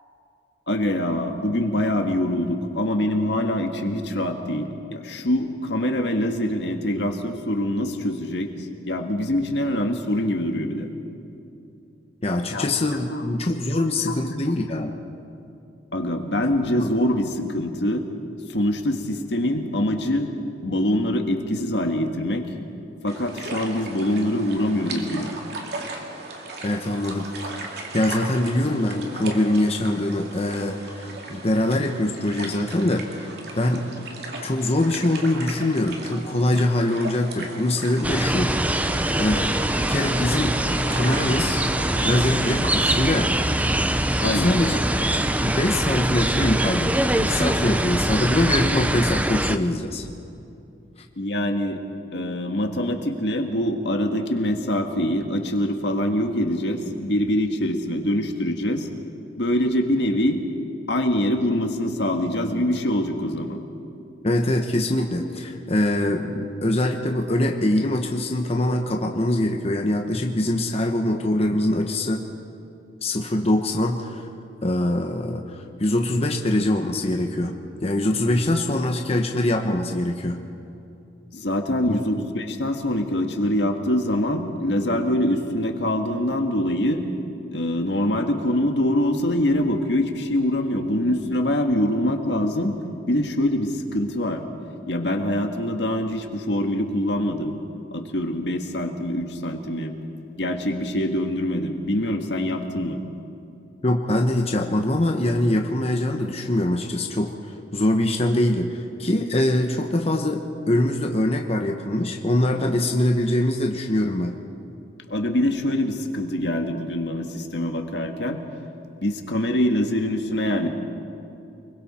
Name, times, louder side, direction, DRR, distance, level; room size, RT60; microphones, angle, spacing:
voice 1, 0.7-10.9 12.5-12.7 13.1-13.2 14.0-14.2 15.9-18.0 18.5-20.3 20.6-22.4 23.0-25.3 44.2-44.6 51.2-51.8 52.1-58.9 59.4-60.4 60.9-63.6 81.3-87.1 87.5-92.8 93.1-94.4 94.9-97.5 97.9-99.9 100.4-103.0 115.1-118.4 119.0-120.7, left 1 dB, 70° left, 4 dB, 1.8 m, -24 dB
voice 2, 12.2-14.9 16.8-16.9 26.6-27.3 27.9-34.1 34.4-39.5 39.9-40.6 40.9-41.6 42.0-43.3 44.3-44.8 45.4-50.1 64.2-72.2 73.0-74.2 74.6-77.6 77.8-80.4 81.9-82.0 103.8-110.4 110.7-114.4, left 1 dB, 35° left, 3 dB, 1.0 m, -23 dB
sound 1, 23.1-42.8, right 2 dB, 60° right, 2.6 m, -37 dB
sound 2, 38.0-49.6, right 1 dB, 10° right, 0.6 m, -23 dB
29.5 x 21.0 x 4.4 m, 2.6 s
head